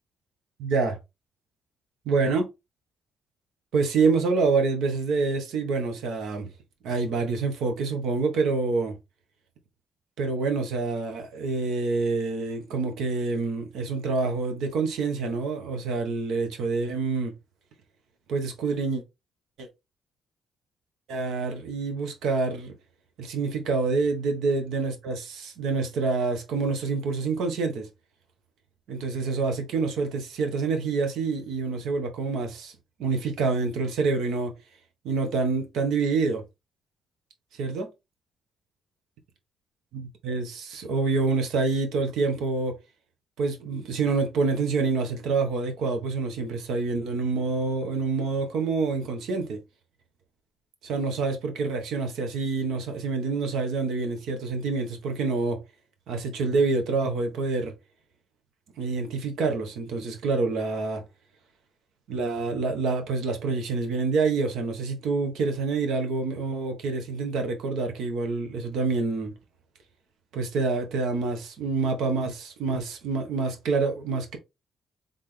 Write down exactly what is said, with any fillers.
Ya, bueno, pues sí hemos hablado varias veces de esto y bueno, o sea, hay varios enfoques, supongo, pero, pero bueno, o sea, eh, como que mm, es un trabajo de conciencia, ¿no? O sea, el hecho de, mm, pues, de escudriñar y buscar el significado de, de, de, de nuestras, de nuestras, como nuestros impulsos inconscientes. Entonces eso hace que uno suelte ciertas energías y, y uno se vuelva como más unificado dentro del cerebro y no, y no tan, tan dividido, ¿cierto? Es obvio, uno está ahí todo el tiempo, pues si uno no pone atención y no hace el trabajo adecuado, pues uno siempre está viviendo en un modo, en un modo como inconsciente. O sea, no sabes por qué reaccionaste así, no sabes, si me entiendes, no sabes de dónde vienen ciertos sentimientos porque no has hecho el debido trabajo de poder identificarlos. Entonces, claro, la La, la, la- pues las proyecciones vienen de ahí, o sea, no sé si tú quieres añadir algo o quieres intentar recordar que igual eso también pues te da, te da más, un mapa más, más, más, más claro, más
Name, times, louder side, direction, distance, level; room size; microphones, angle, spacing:
voice 1, 0.6-1.0 2.0-2.5 3.7-6.5 6.8-9.0 10.2-17.3 18.3-19.0 19.6-19.7 21.1-22.7 23.2-27.9 28.9-34.5 35.0-36.4 37.6-37.8 39.9-42.7 43.4-49.6 50.8-55.6 56.1-57.7 58.8-61.0 62.1-69.3 70.3-74.4, right 4 dB, 80° right, 1.3 m, -27 dB
3.8 x 3.7 x 3.3 m
cardioid pair, 90°, 0 cm